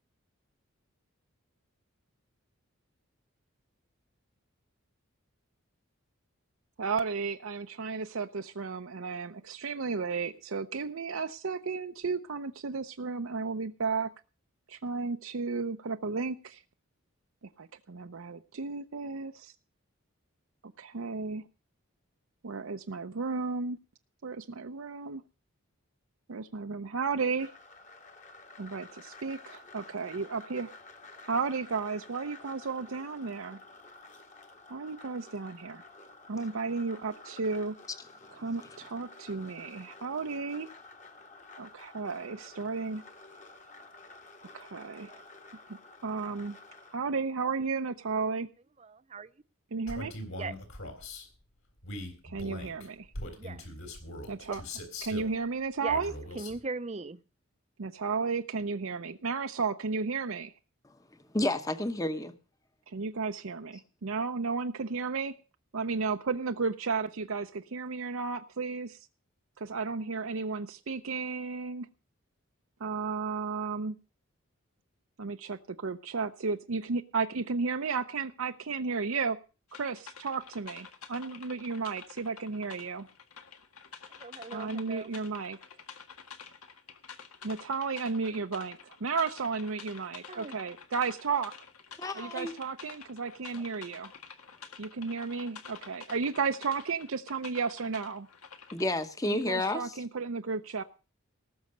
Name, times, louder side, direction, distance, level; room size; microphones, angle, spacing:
voice 1, 6.8-14.1 14.7-16.6 17.6-19.5 20.6-21.4 22.4-23.8 24.2-25.2 26.3-27.5 28.6-30.7 31.2-33.6 34.7-35.8 36.3-37.7 38.4-40.7 41.6-43.0 44.5-45.2 46.0-46.6 46.9-48.5 49.7-50.1 52.2-53.1 54.3-54.6 55.0-56.1 57.8-60.5 62.9-65.3 65.7-69.0 69.6-71.9 72.8-74.0 75.2-79.4 79.7-83.1 84.5-85.6 87.4-91.5 92.1-94.1 94.8-98.3 99.2-100.8, right 4 dB, 70° right, 0.6 m, -33 dB
sound 1, 27.4-47.0, left 3 dB, 35° left, 1.4 m, -51 dB
voice 2, 48.8-49.3 50.4-50.5 53.4-53.6 54.5-54.6 55.8-56.0 56.4-57.2 84.2-85.1 90.3-90.5, right 3 dB, 30° right, 0.5 m, -39 dB
Male speech man speaking, 49.9-51.3 51.8-55.3 55.9-56.6, left 1 dB, 65° left, 3.9 m, -41 dB
voice 3, 61.3-62.4 92.0-92.5 98.7-99.9, left 2 dB, 15° left, 0.9 m, -30 dB
sound 2, 79.7-98.8, left 6 dB, 85° left, 1.8 m, -49 dB
19.0 x 6.4 x 6.6 m
head